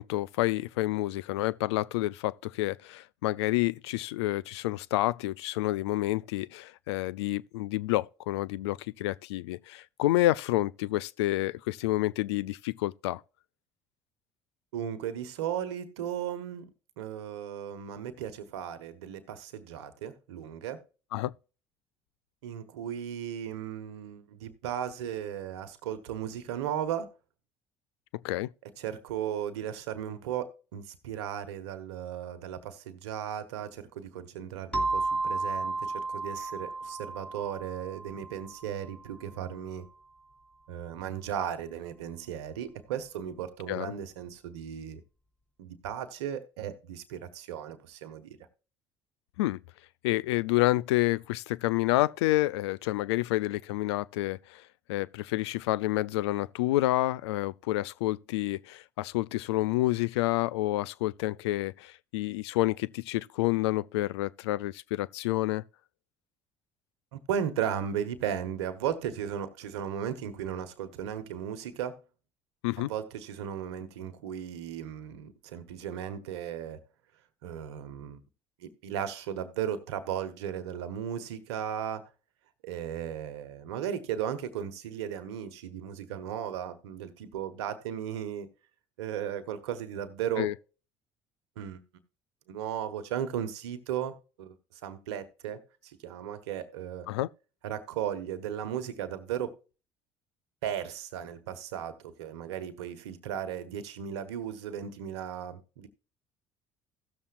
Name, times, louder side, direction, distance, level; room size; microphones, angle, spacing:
voice 1, 0.0-13.2 21.1-21.3 28.2-28.5 43.7-43.9 49.4-49.6 50.0-54.6 54.9-65.6 72.6-72.9 90.4-90.5 97.1-97.3, left 17 dB, 85° left, 0.4 m, -29 dB
voice 2, 14.7-16.7 17.0-20.8 22.4-27.1 28.8-39.9 40.7-45.0 45.6-48.4 67.1-72.0 72.8-76.8 77.4-78.2 78.6-82.1 82.6-88.5 89.0-90.5 91.6-91.8 92.5-94.6 94.8-97.1 97.6-99.5 100.6-105.9, right 9 dB, 90° right, 1.2 m, -36 dB
sound 1, 34.7-39.1, right 3 dB, 10° left, 2.6 m, -33 dB
16.5 x 6.9 x 2.5 m
hypercardioid pair, 70°, 14 cm